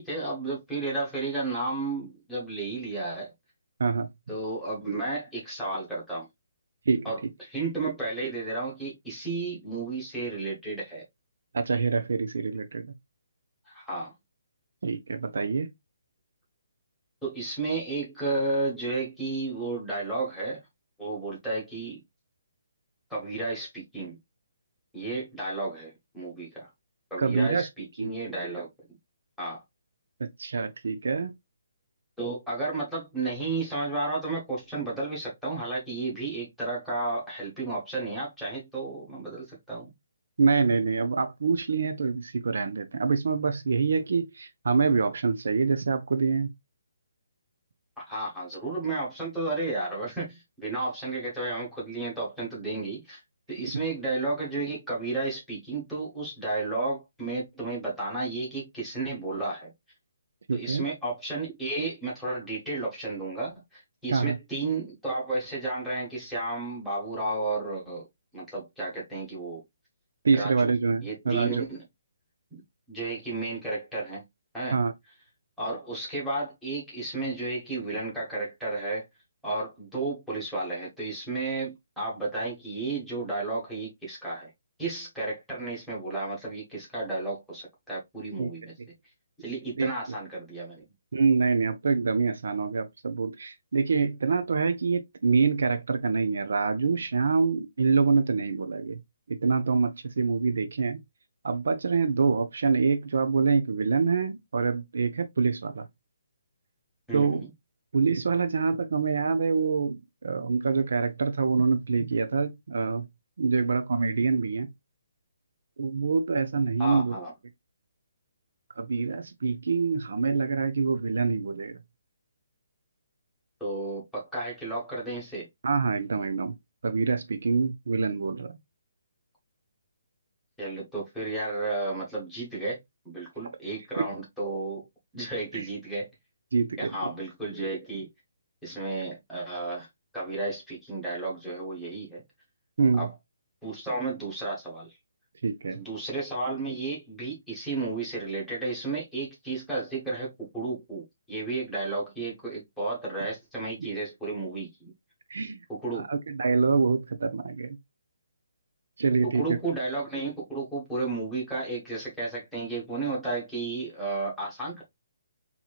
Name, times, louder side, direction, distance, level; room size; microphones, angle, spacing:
voice 1, 0.0-3.3 4.3-6.3 7.0-11.0 13.7-14.1 17.2-20.6 21.0-22.0 23.1-24.2 24.9-26.7 27.1-28.7 29.4-29.6 32.2-39.9 48.0-53.2 53.5-59.7 60.5-68.0 68.3-69.6 70.3-70.7 71.0-71.8 72.5-72.6 72.9-74.2 74.5-74.8 75.6-79.1 79.4-84.5 84.8-88.7 89.4-90.8 107.1-107.5 116.8-117.3 123.6-125.5 130.6-132.8 133.0-134.8 135.1-136.1 136.8-138.1 138.6-139.9 140.1-142.2 142.9-143.1 143.6-144.9 145.7-154.9 155.7-156.2 159.2-164.8, right 3 dB, ahead, 1.3 m, -32 dB
voice 2, 6.9-7.3 11.5-12.9 14.8-15.7 27.2-27.7 28.0-28.1 30.2-31.3 40.4-46.5 60.5-60.9 64.1-64.4 70.2-71.6 74.7-74.9 88.4-88.5 89.8-89.9 91.1-99.0 99.3-101.0 101.4-105.9 107.1-107.4 107.9-113.1 113.4-114.7 115.8-117.1 118.8-121.8 125.6-126.5 126.8-128.6 134.0-134.1 135.5-135.7 136.5-137.0 142.8-143.1 145.4-145.8 155.3-155.6 155.9-157.8 159.0-159.6, right 4 dB, 65° right, 0.5 m, -26 dB
4.3 x 2.7 x 2.4 m
hypercardioid pair, 175°, 0 cm